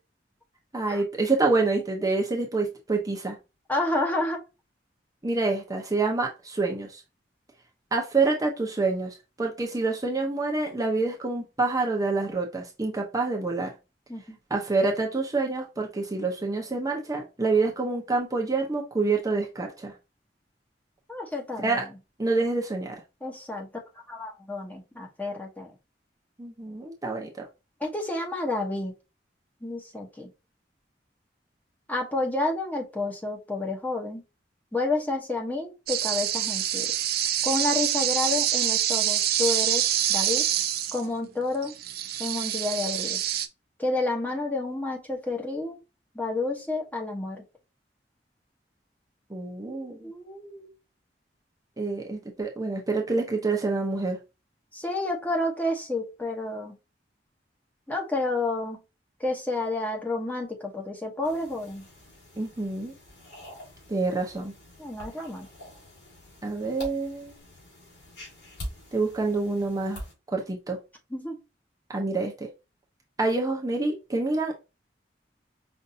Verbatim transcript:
Ay, ese está bueno, ¿viste? Debe ser poe- poetisa. Mira esta, se llama Sueños. Aférrate a tus sueños, porque si los sueños mueren, la vida es como un pájaro de alas rotas, incapaz de volar. Ujú. Aférrate a tus sueños, porque si los sueños se marchan, la vida es como un campo yermo cubierto de escarcha. Ah, ya O está sea, bien. no dejes de soñar. Exacto, no los abandones, aférrate. Ujú, está bonito. Este se llama David, dice aquí. Apoyado en el pozo, pobre joven, vuelves hacia mí tu cabeza gentil. Con una risa grave en los ojos, tú eres, David, como un toro en un día de abril, que de la mano de un macho que ríe va dulce a la muerte. Uh, eh, este, pe- bueno, espero que la escritora sea una mujer. Sí, yo creo que sí, pero no creo que sea de romántico, porque dice pobre joven. Ujú, tienes razón. No, no es romántico. A ver. Estoy buscando uno más cortito. Ah, mira este. Hay ojos Mary que miran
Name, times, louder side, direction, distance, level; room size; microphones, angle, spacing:
voice 1, 0.7-3.4 5.2-7.0 7.9-13.7 14.5-19.9 21.6-21.9 22.2-23.0 26.4-27.5 49.3-50.1 51.8-54.2 62.4-62.9 63.9-64.5 66.4-67.4 68.9-70.0 70.3-70.8 71.9-72.5 73.2-74.6, right 3 dB, 20° right, 0.7 m, -27 dB
voice 2, 3.7-4.4 14.1-14.4 21.1-21.9 23.2-25.7 27.8-28.9 29.6-30.3 31.9-34.2 34.7-36.9 37.4-40.5 40.9-41.7 42.2-43.2 43.8-45.8 46.1-47.4 50.0-50.7 54.7-56.8 57.9-58.8 59.2-61.9 64.8-65.5 71.1-71.4, left 2 dB, 10° left, 0.9 m, -30 dB
sound 1, 35.9-41.1 41.6-43.5, right 11 dB, 60° right, 0.4 m, -26 dB
sound 2, 61.2-70.1, equal, 70° left, 2.3 m, -45 dB
5.3 x 2.6 x 2.6 m
head